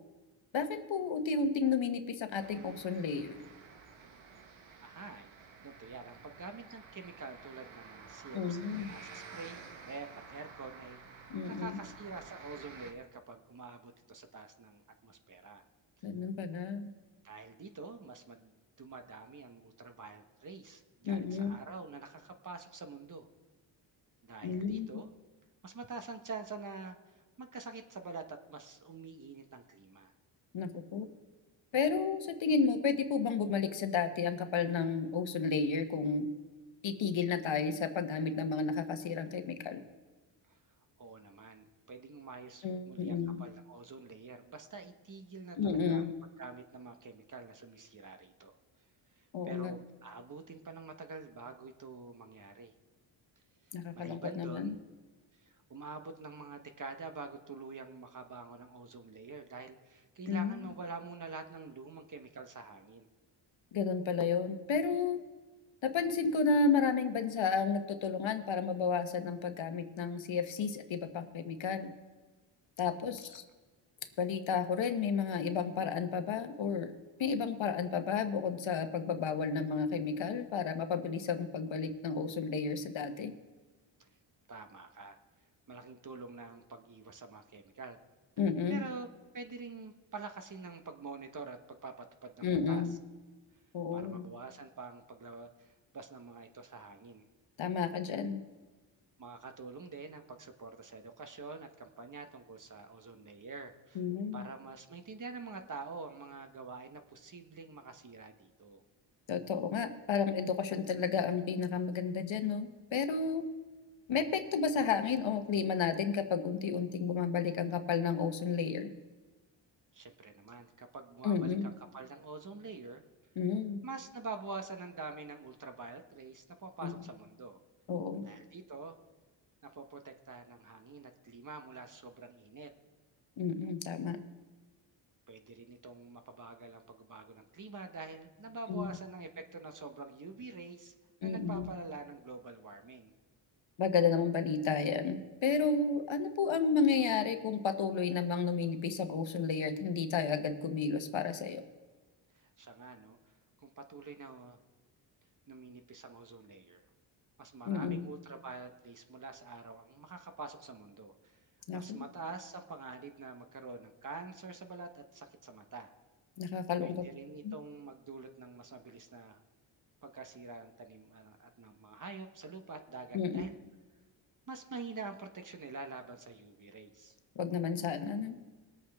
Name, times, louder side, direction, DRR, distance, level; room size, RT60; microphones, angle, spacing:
voice 1, 0.5-3.4 8.3-8.9 11.3-11.8 16.0-16.9 21.0-21.6 24.4-24.9 30.5-31.1 31.7-36.3 36.8-39.8 42.6-43.4 45.6-46.1 49.3-49.7 53.7-54.7 60.3-60.7 63.7-65.2 65.8-71.9 72.8-73.4 74.2-76.9 77.2-83.3 88.4-88.8 92.4-93.0 93.7-94.2 97.6-98.4 103.9-104.4 109.3-113.5 114.1-118.9 121.2-121.7 123.4-123.8 126.8-126.9 127.9-128.3 133.4-134.2 138.7-139.0 141.2-141.7 143.8-151.6 157.7-158.1 161.7-162.0 166.4-167.0 167.4-167.5 173.1-173.5 177.4-178.4, left 5 dB, 65° left, 8 dB, 1.2 m, -32 dB
sound 1, 2.3-12.9, right 5 dB, 65° right, 1.4 m, -52 dB
voice 2, 4.8-5.3 5.6-15.6 17.2-23.3 24.2-25.1 25.6-30.1 40.5-40.6 41.0-46.1 46.4-48.5 49.2-52.7 53.6-54.8 55.4-63.1 73.0-73.4 84.0-84.1 84.5-85.2 85.7-88.0 88.7-89.1 89.3-92.8 93.9-97.2 99.2-104.0 104.3-108.8 119.9-123.0 123.8-127.6 128.2-129.0 129.6-132.7 135.3-140.9 141.2-143.1 152.3-153.3 153.6-154.6 155.5-156.8 157.4-161.4 161.7-165.9 166.8-169.4 170.0-173.6 174.5-177.1, right 4 dB, 40° right, 7 dB, 1.2 m, -47 dB
20.0 x 8.3 x 3.5 m, 1.3 s
cardioid pair, 70°, 50 cm